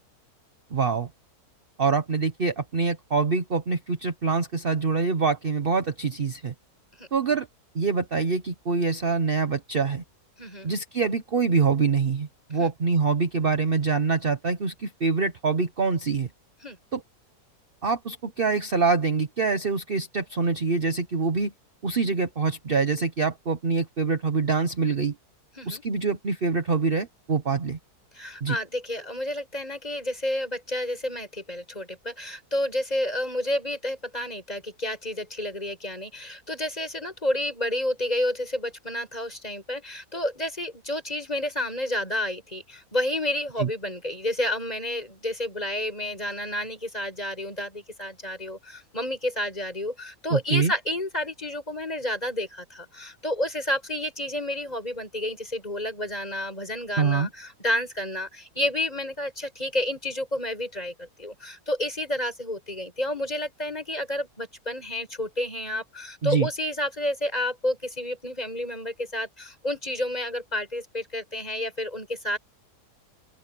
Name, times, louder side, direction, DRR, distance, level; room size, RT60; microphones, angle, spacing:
voice 1, 0.7-1.1 1.8-6.5 7.1-7.5 7.7-10.0 10.6-16.3 16.9-17.0 17.8-21.5 21.8-25.1 25.7-27.8 28.4-28.6 43.6-43.7 50.3-50.7 57.0-57.3 66.2-66.5, right 4 dB, 40° right, 1.1 m, -25 dB
voice 2, 10.4-10.7 12.5-12.7 16.6-16.8 25.6-25.8 28.1-72.4, left 1 dB, 25° left, 6.8 m, -30 dB
open air
omnidirectional pair, 1.7 m